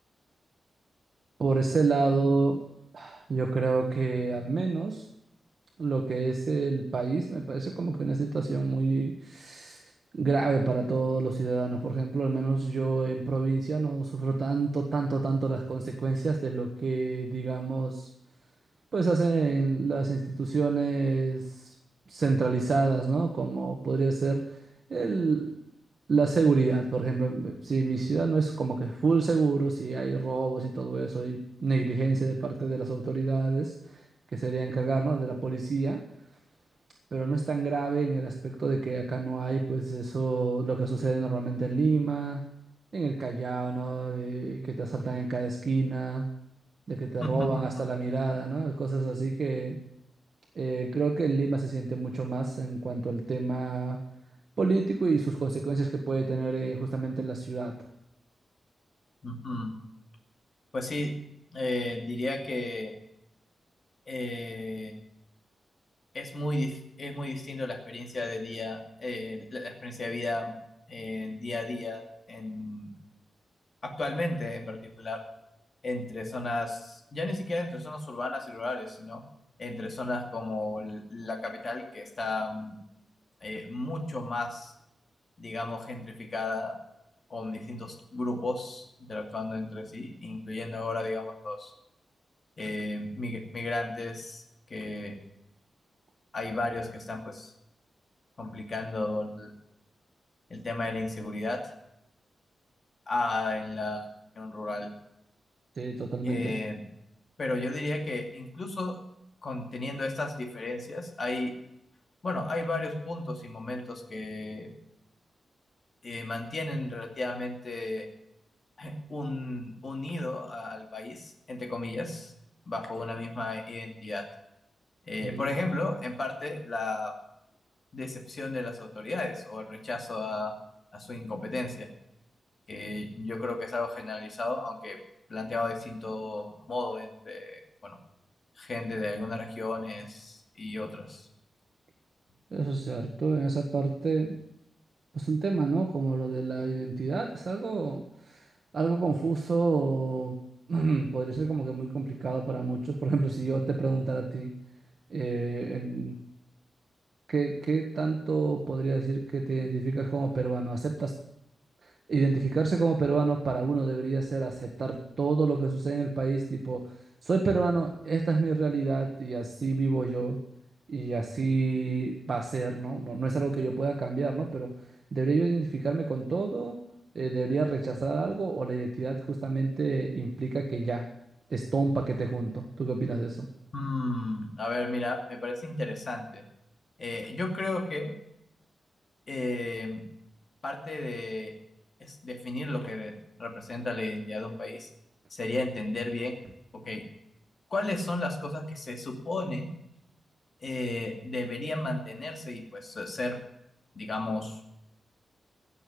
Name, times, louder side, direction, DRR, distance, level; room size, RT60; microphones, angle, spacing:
voice 1, 1.4-2.6 2.9-5.1 5.8-9.8 10.1-18.1 18.9-21.7 22.1-24.6 24.9-25.6 26.1-34.0 34.3-36.0 37.1-42.4 42.9-46.2 46.9-49.8 50.5-54.0 54.6-57.7 105.8-106.5 125.2-125.5 142.5-144.3 145.1-148.4 148.7-150.3 150.7-154.5 155.1-156.2 157.3-161.1 161.8-166.9 167.2-170.4 170.9-174.7 175.1-176.8 177.1-181.1 181.5-183.4, right 4 dB, 50° right, 2 dB, 1.6 m, -28 dB
voice 2, 47.2-47.6 59.2-59.7 60.7-61.1 61.5-62.9 64.1-65.0 66.1-70.5 70.9-72.9 73.8-75.2 75.8-79.2 79.6-82.7 83.4-84.7 85.4-86.7 87.3-91.7 92.6-94.4 94.7-95.2 96.3-97.5 98.4-99.5 100.5-101.7 103.1-104.1 104.4-104.9 106.2-106.8 107.4-109.0 109.4-111.5 112.2-114.7 116.0-118.1 118.8-122.3 122.7-124.2 125.1-127.1 127.9-130.5 130.9-131.9 132.7-135.0 135.3-138.0 138.6-141.3 183.7-186.4 187.0-188.1 189.3-190.0 190.6-191.5 192.0-193.1 193.4-194.9 195.3-196.4 196.9-197.0 197.7-199.7 200.6-203.4 203.9-204.6, left 2 dB, 40° left, 3 dB, 2.4 m, -34 dB
16.5 x 7.0 x 9.5 m, 0.80 s
wide cardioid pair, 140°, 0 cm